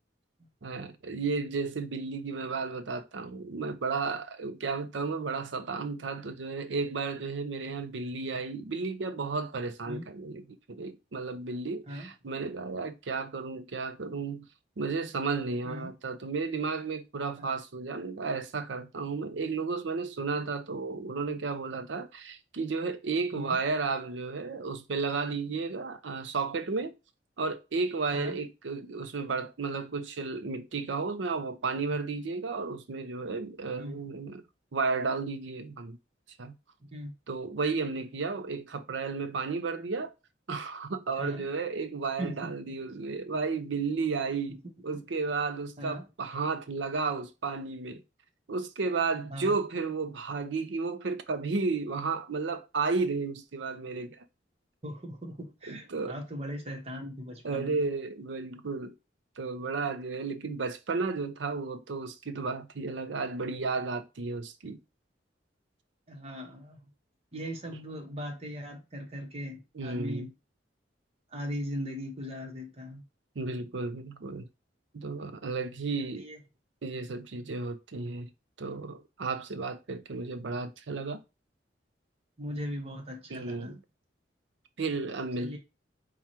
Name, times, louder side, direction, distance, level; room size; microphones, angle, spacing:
voice 1, 0.6-10.4 10.7-14.5 14.8-26.9 27.4-34.4 34.7-36.0 36.4-36.5 37.3-40.1 40.5-48.0 48.5-54.2 55.7-56.2 57.4-58.9 59.4-64.8 69.7-70.3 73.4-74.4 74.9-76.2 76.8-78.3 78.6-81.2 83.3-83.8 84.8-85.6, right 4 dB, 75° right, 0.6 m, -33 dB
voice 2, 42.2-42.7 44.9-45.0 45.8-46.1 49.3-49.6 54.8-57.8 66.1-66.8 67.3-70.3 71.3-73.0 76.2-76.4 82.4-83.8 85.4-85.6, equal, 35° right, 1.1 m, -39 dB
4.7 x 2.4 x 4.3 m
head